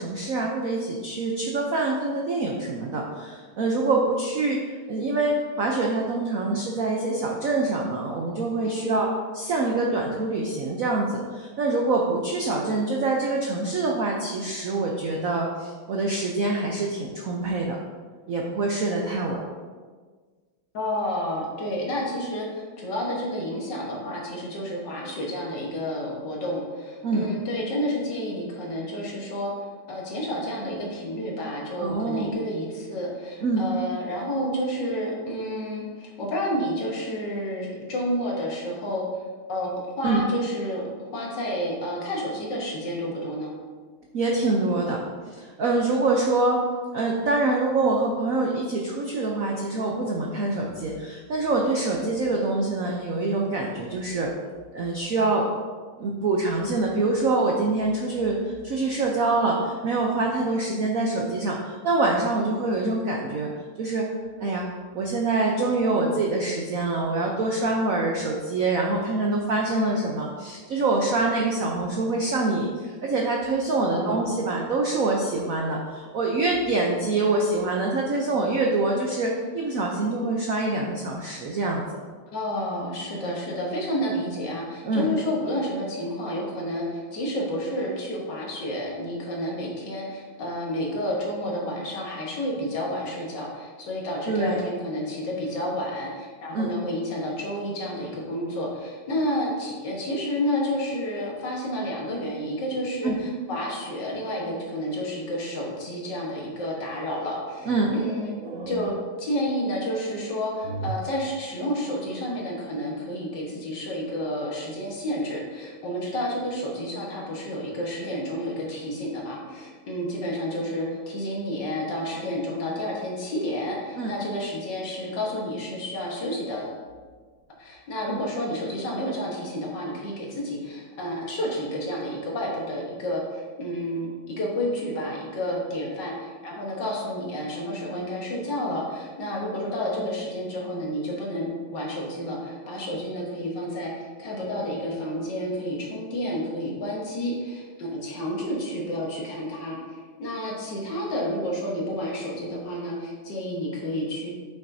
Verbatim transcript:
城市啊，或者一起去吃个饭、看个电影什么的。呃，如果不去，呃因为滑雪它通常是在一些小镇上嘛，我们就会需要像一个短途旅行这样子。那如果不去小镇，就在这个城市的话，其实我觉得我的时间还是挺充沛的，也不会睡得太晚。哦，对，那其实主要的这个影响的话，其实就是滑雪这样的一个活动。嗯，嗯，对，真的是建议你可能就是说，呃，减少这样的一个频率吧，就可能一个月哦，一次。嗯。呃，然后就是，嗯，我不知道你就是周末的时候，呃，花就嗯，是花在呃看手机的时间多不多呢？也挺多的。呃，如果说呃，当然如果我和朋友一起出去的话，其实我不怎么看手机。但是我对手机这个东西呢，有一种感觉就是，呃，需要嗯补偿性的。比如说我今天出去出去社交了，没有花太多时间在手机上，那晚上我就会有一种感觉，就是哎呀，我现在终于有我自己的时间了，我要多刷会儿手机，然后看看都发生了什么。就是我刷那个小红书会上瘾，而且它推送我的东西吧，都是我喜欢的。我越点击我喜欢的，它推送我越多，就是一不小心就会刷一两个小时这样子。哦，是的，是的，非常能理解啊。就是说，无嗯，论什么情况，有可能即使不是去滑雪，你可能每天，呃，每个周末的晚上还是会比较晚睡觉，所以导致第二天对，可能起得比较晚，然后呢，会影嗯，响到周一这样的一个工作。那其呃，其实呢，就是发现了两个原因，一个就是嗯，滑雪，另外一个可能就是一个手机这样的一个打扰了。嗯，嗯，就建议呢，就是说，呃，在使使用手机上面呢，可能可以给自己设一个时间限制。我们知道这个手机上它不是有一个十点钟有一个提醒的嘛，嗯，基本上就是提醒你到十点钟到第二天七点，那这个嗯，时间是告诉你是需要休息的。那如果说你手机上没有这样提醒的话，你可以给自己呃设置一个这样的一个外部的一个嗯一个规矩吧，一个典范，然后呢告诉你呃什么时候应该睡觉了。那如果说到了这个时间之后呢，你就不能玩手机了，把手机呢可以放在看不到的一个房间，可以充电，可以关机，呃，强制去不要去看它。那其他的，如果说你不玩手机的话呢，建议你可以去。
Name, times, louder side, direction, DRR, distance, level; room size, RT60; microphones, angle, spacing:
voice 1, 0.0-9.1 9.3-17.8 18.3-19.4 27.0-27.3 31.8-32.3 33.4-33.7 40.0-40.2 44.1-45.0 45.3-46.6 46.9-54.3 54.7-55.5 56.0-63.5 63.8-64.1 64.4-64.6 64.9-82.0 84.8-85.1 94.3-94.6 96.5-96.7 103.0-103.1 107.6-108.1 108.4-108.8 110.8-110.9 124.0-124.1 128.1-128.2, right 2 dB, 80° right, -1 dB, 0.7 m, -25 dB
voice 2, 20.7-29.5 29.9-39.2 39.5-43.5 73.9-74.3 82.3-108.3 108.7-126.8 127.6-154.3, equal, 55° left, -2 dB, 1.8 m, -30 dB
8.8 x 5.8 x 2.7 m, 1.5 s
omnidirectional pair, 2.4 m